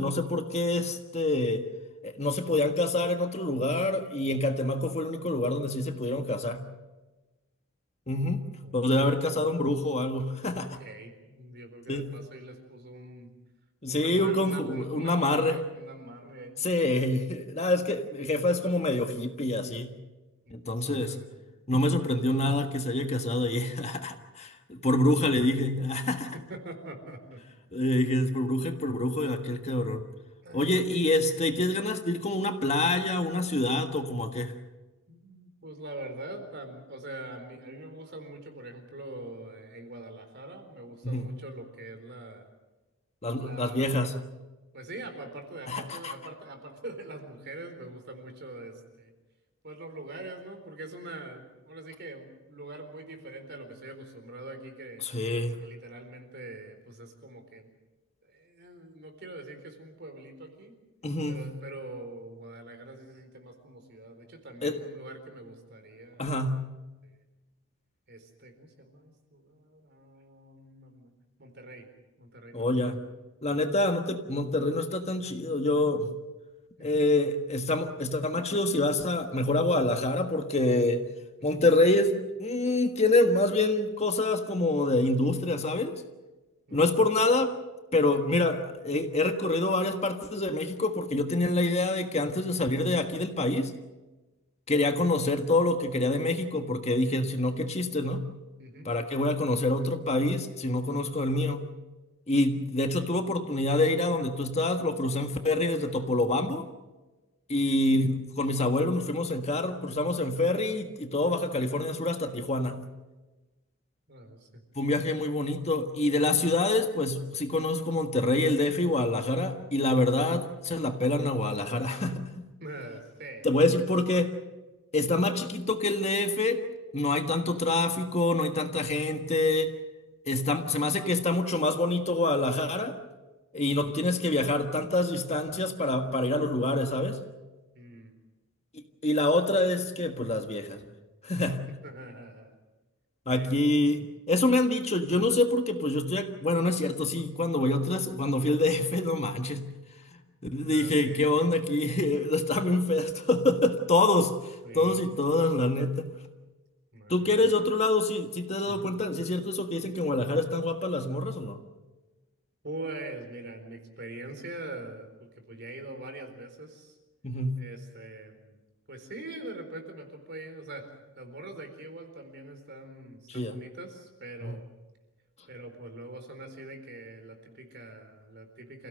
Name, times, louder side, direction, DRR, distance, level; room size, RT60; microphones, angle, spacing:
voice 1, 0.0-1.6 2.0-6.7 8.1-8.4 8.7-10.8 11.9-12.1 13.8-15.6 16.6-20.0 20.5-21.2 21.7-26.3 27.7-30.0 30.5-34.5 41.0-41.3 43.2-44.1 45.7-46.1 55.0-55.6 61.0-61.5 64.6-64.8 66.2-66.6 72.5-73.0 73.4-76.1 76.8-81.0 81.4-86.0 86.7-87.5 87.9-93.7 94.7-98.3 98.8-101.7 102.3-106.6 107.5-112.8 114.8-122.4 123.4-124.3 124.9-126.6 126.9-129.7 130.3-133.0 133.5-137.2 139.0-140.9 141.2-141.7 143.3-149.7 150.5-156.1 157.1-161.6 167.2-167.6 173.3-173.5 174.5-174.6, left 2 dB, 30° left, 6 dB, 1.5 m, -26 dB
voice 2, 9.0-9.5 10.4-13.3 13.9-16.9 20.4-21.4 26.3-27.4 30.4-30.8 35.1-42.5 43.3-44.1 44.7-49.1 49.6-55.1 55.6-57.7 58.2-60.7 61.3-66.4 67.0-67.2 68.1-71.1 71.4-71.9 72.2-73.0 76.8-77.1 81.5-81.6 86.7-87.0 98.6-98.9 107.5-107.8 114.1-114.6 122.6-123.5 137.7-138.1 141.8-142.6 143.3-143.6 150.7-151.3 154.6-155.1 156.9-157.5 158.7-158.9 162.6-167.0 167.6-168.6 168.9-170.9 171.2-174.7 175.5-178.9, right 2 dB, 50° right, 6 dB, 4.2 m, -43 dB
28.0 x 16.5 x 7.8 m, 1.1 s
head